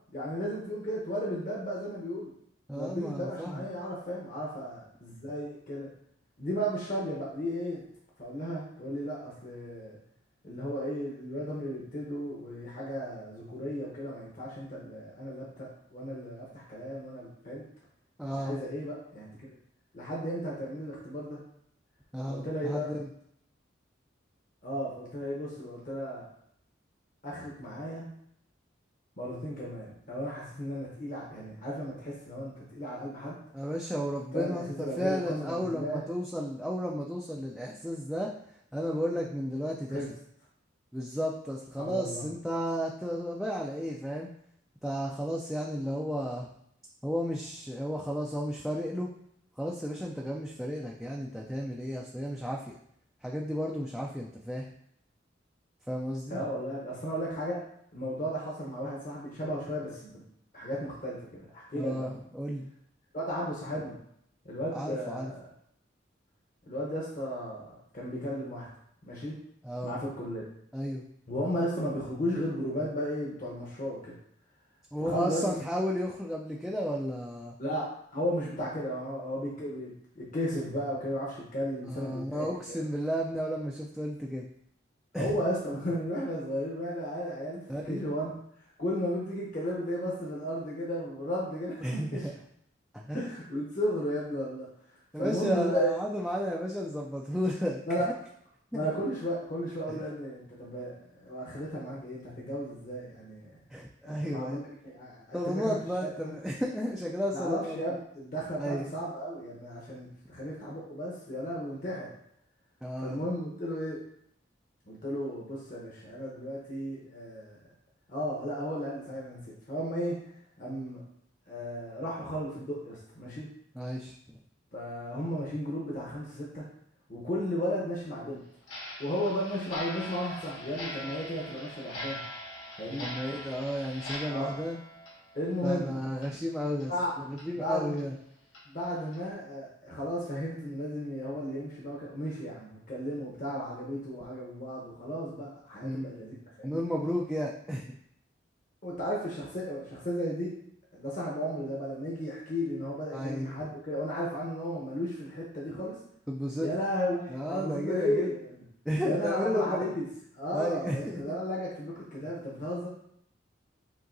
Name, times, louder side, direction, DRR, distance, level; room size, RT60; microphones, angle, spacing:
voice 1, 0.1-2.3 2.7-5.9 6.4-7.8 8.2-10.0 10.4-17.7 18.4-19.3 19.9-21.4 22.3-22.9 24.6-26.2 27.2-28.1 29.2-33.4 34.3-36.0 39.9-40.1 41.8-42.2 56.3-57.6 57.9-60.2 60.5-62.1 63.1-64.0 64.4-65.4 66.7-68.7 69.1-69.4 69.8-70.4 71.3-74.1 75.0-75.4 77.6-82.8 85.1-88.3 88.8-92.3 93.1-94.7 95.1-95.9 97.9-98.1 98.7-103.5 104.0-106.4 107.3-112.1 113.0-114.0 114.9-117.6 118.1-120.2 120.6-121.0 121.5-123.5 124.7-126.7 127.1-128.4 129.0-132.2 132.8-133.1 134.3-134.5 135.3-135.9 136.9-137.1 137.5-138.0 138.7-146.8 148.8-150.6 150.9-156.0 156.6-158.5 159.0-160.0 160.3-162.9, equal, 45° left, -4 dB, 0.9 m, -34 dB
voice 2, 2.7-3.6 18.2-18.6 22.1-23.1 33.5-38.3 38.7-40.0 40.9-44.3 44.8-46.5 47.0-49.1 49.6-52.7 53.2-54.7 55.9-56.4 61.8-62.7 64.7-65.3 69.6-70.0 70.7-71.0 74.9-77.5 81.9-84.5 85.1-85.4 87.7-88.0 91.8-92.3 92.9-93.3 95.1-97.8 98.7-98.9 103.7-104.6 105.3-107.8 108.6-108.9 112.8-113.2 123.7-124.1 133.0-134.8 135.6-136.9 137.2-138.1 145.8-146.1 146.6-148.0 153.1-153.5 156.3-156.7 157.3-158.3 158.9-159.8 160.5-161.4, equal, ahead, -3 dB, 0.3 m, -33 dB
Clock, 128.6-135.9 136.2-136.3 136.8-136.9 137.4-137.5 138.0-138.1 138.5-138.6 139.1-139.3, left 1 dB, 90° left, 1.6 m, -42 dB
7.3 x 2.8 x 2.6 m, 0.69 s
head